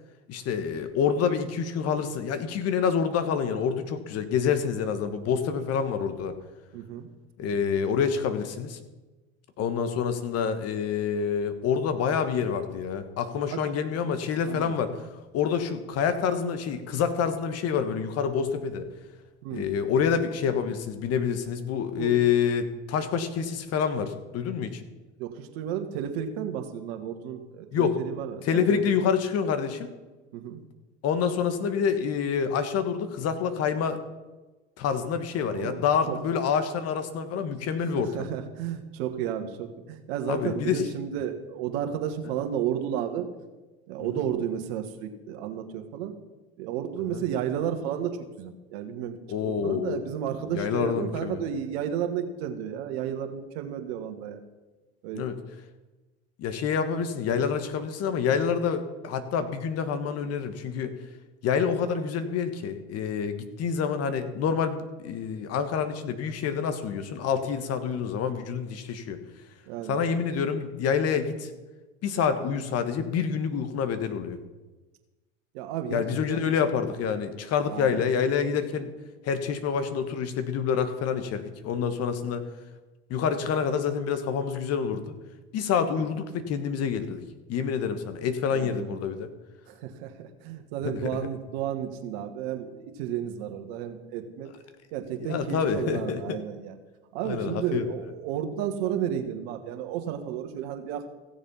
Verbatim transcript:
İşte e, orduda bir iki üç gün kalırsın. Yani iki gün en az orduda kalın yani. Ordu çok güzel. Gezersiniz en azından. Bu Boztepe falan var orada da. Hı hı. E, oraya çıkabilirsiniz. Ondan sonrasında e, orada bayağı bir yer vardı ya. Aklıma şu an gelmiyor ama şeyler falan var. Orada şu kayak tarzında şey, kızak tarzında bir şey var böyle yukarı Boztepe'de. Hı. E, oraya da bir şey yapabilirsiniz, binebilirsiniz. Bu e, Taşbaşı Kesisi falan var. Duydun mu hiç? Yok hiç duymadım. Teleferikten mi bahsediyorsun abi? Ortadan Yok. Var teleferikle yukarı çıkıyorsun kardeşim. Hı hı. Ondan sonrasında bir de e, aşağı doğru da kızakla kayma tarzında bir şey var ya. Dağ böyle ağaçların arasından falan mükemmel bir ortam. Çok iyi abi çok. Ya zaten abi, bir de şimdi o da arkadaşım falan da ordulu abi. Ya o da orduyu mesela sürekli anlatıyor falan. Ya ordu mesela yaylalar falan da çok güzel. Yani bilmiyorum hiç falan da bizim arkadaş diyor, yaylalarına gideceksin diyor ya. Yaylalar mükemmel diyor vallahi yani. Öyle. Evet. Ya şey yapabilirsin, yaylalara çıkabilirsin ama yaylalarda hatta bir günde kalmanı öneririm. Çünkü yayla o kadar güzel bir yer ki e, gittiğin zaman hani normal e, Ankara'nın içinde büyük şehirde nasıl uyuyorsun? altı yedi saat uyuduğun zaman vücudun dişleşiyor. Yani. Sana yemin ediyorum yaylaya git, bir saat uyu sadece bir günlük uykuna bedel oluyor. Ya abi yani biz önceden öyle yapardık yani. Çıkardık yaylaya, yaylaya giderken her çeşme başında oturur işte bir duble rakı falan içerdik. Ondan sonrasında yukarı çıkana kadar zaten biraz kafamız güzel olurdu. Bir saat uyurduk ve kendimize geldik. Yemin ederim sana. Et falan yerdik burada bir de. Zaten doğanın, doğanın içinde abi. Hem içeceğiniz var orada hem etmet. Gerçekten ya, tabii. Abi. Aynen yani. Abi aynen, şimdi ordudan sonra nereye gidelim abi? Yani o tarafa doğru şöyle hadi bir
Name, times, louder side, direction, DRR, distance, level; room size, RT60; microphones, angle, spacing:
voice 1, 0.3-6.4 7.4-8.8 9.6-14.9 15.3-18.9 19.5-24.8 27.7-28.0 28.4-29.9 31.0-34.0 34.8-38.3 40.3-40.8 44.0-44.2 47.1-47.2 49.3-50.0 50.5-51.5 55.1-55.4 56.4-60.9 61.4-69.2 69.9-71.5 72.0-74.4 75.9-78.9 79.2-82.4 83.1-85.1 85.5-87.2 87.5-89.3 90.8-91.2 95.3-96.4 97.2-97.8, left 7 dB, 50° left, 10 dB, 1.4 m, -27 dB
voice 2, 6.7-7.1 13.5-13.6 14.5-14.7 19.4-19.7 22.0-22.2 25.2-28.9 30.3-30.6 35.5-36.2 37.9-43.3 43.9-46.1 46.6-49.2 49.5-54.4 55.0-55.2 69.6-70.0 75.5-76.0 76.3-76.4 77.6-78.0 86.0-86.1 88.5-89.0 89.7-94.5 94.9-96.8 97.1-101.1, right 9 dB, 70° right, 7 dB, 1.6 m, -32 dB
15.5 x 7.2 x 5.6 m, 1.2 s
hypercardioid pair, 85°, 32 cm